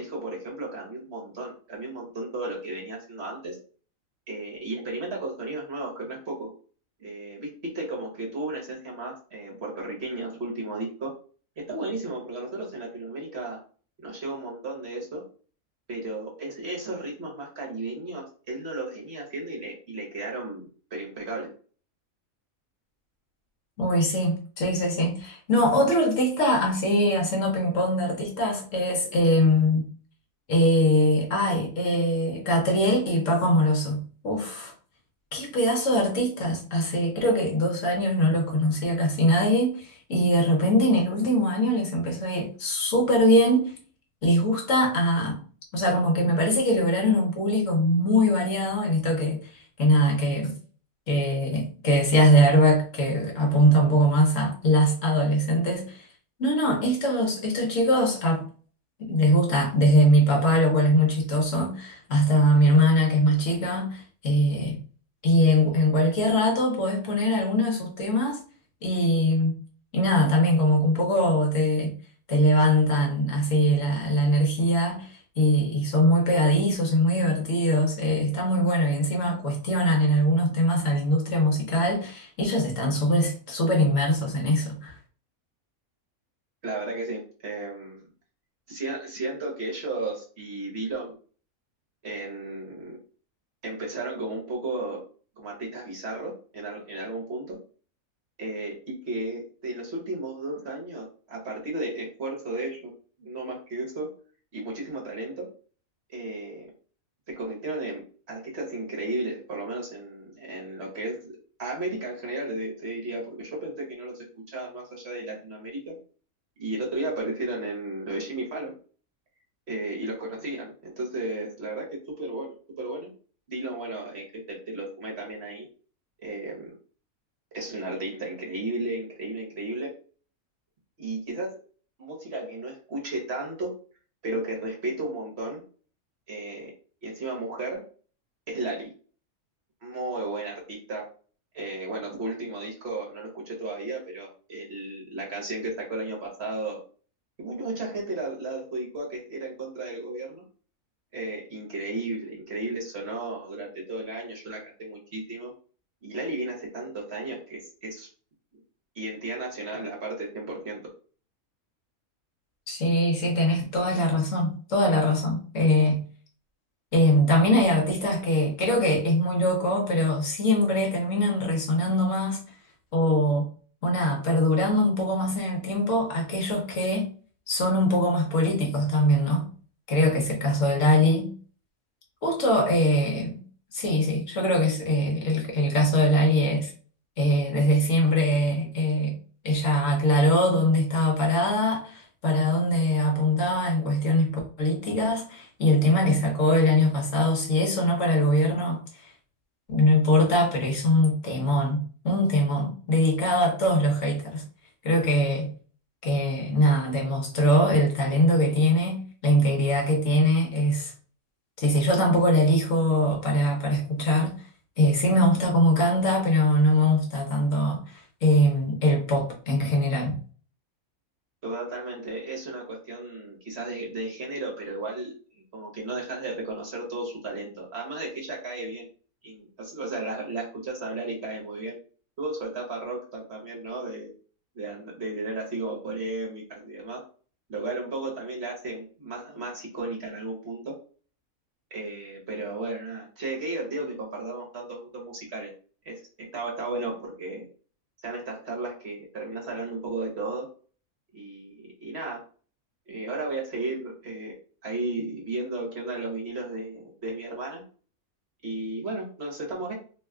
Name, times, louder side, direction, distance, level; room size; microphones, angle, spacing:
voice 1, 0.0-3.6 4.3-6.5 7.0-11.1 11.6-13.6 14.0-15.2 15.9-21.5 86.6-88.1 88.7-91.1 92.0-93.0 93.6-95.0 95.4-97.6 98.4-102.9 103.2-104.1 104.5-105.5 106.1-106.7 107.3-116.0 116.6-118.7 119.7-123.1 123.5-125.7 126.2-126.7 127.5-129.9 131.0-131.6 132.0-133.7 134.2-135.6 136.3-136.7 137.0-137.9 138.5-138.9 139.8-141.1 141.5-146.8 147.4-150.4 151.1-155.5 156.0-158.1 158.9-160.8 221.4-225.1 225.5-228.9 229.2-231.8 232.2-234.1 234.5-237.0 237.5-240.7 241.7-245.5 245.8-247.5 248.0-250.4 251.1-252.2 252.9-254.3 254.6-257.6 258.4-259.7, right 2 dB, 50° right, 1.0 m, -34 dB
voice 2, 23.8-29.9 30.5-34.7 35.3-43.7 44.2-45.4 45.7-49.4 49.8-50.5 51.1-56.1 56.4-58.4 59.1-64.8 65.2-68.4 68.8-69.5 69.9-71.9 72.3-84.9 162.7-166.0 166.9-172.4 172.9-173.5 173.8-177.1 177.5-179.5 179.9-181.3 182.2-183.4 183.7-186.7 187.2-189.1 189.4-194.3 194.6-198.8 199.7-204.4 204.8-205.5 206.0-210.9 211.6-214.4 214.8-217.8 218.2-220.1, equal, 60° left, 1.2 m, -22 dB
2.8 x 2.2 x 3.5 m
omnidirectional pair, 1.5 m